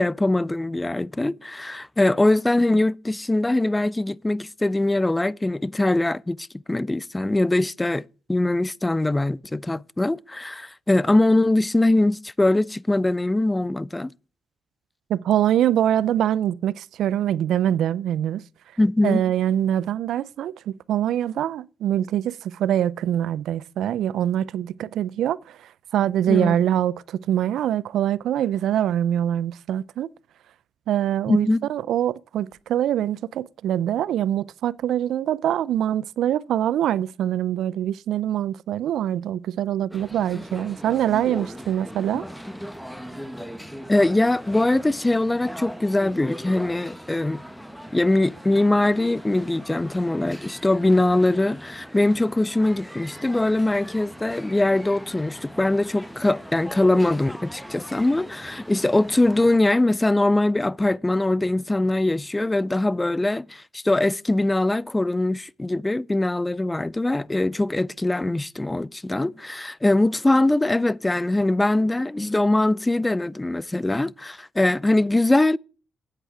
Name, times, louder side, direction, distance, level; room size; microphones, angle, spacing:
voice 1, 0.0-14.1 18.8-19.2 26.3-26.6 31.3-31.6 43.9-47.4 47.9-75.6, left 2 dB, 15° left, 0.4 m, -22 dB
voice 2, 15.1-18.4 19.0-25.6 25.9-30.1 30.9-42.2, right 11 dB, 80° right, 0.4 m, -24 dB
sound 1, 39.9-59.6, equal, ahead, 1.2 m, -39 dB
8.9 x 8.0 x 5.9 m
cardioid pair, 70°, 0 cm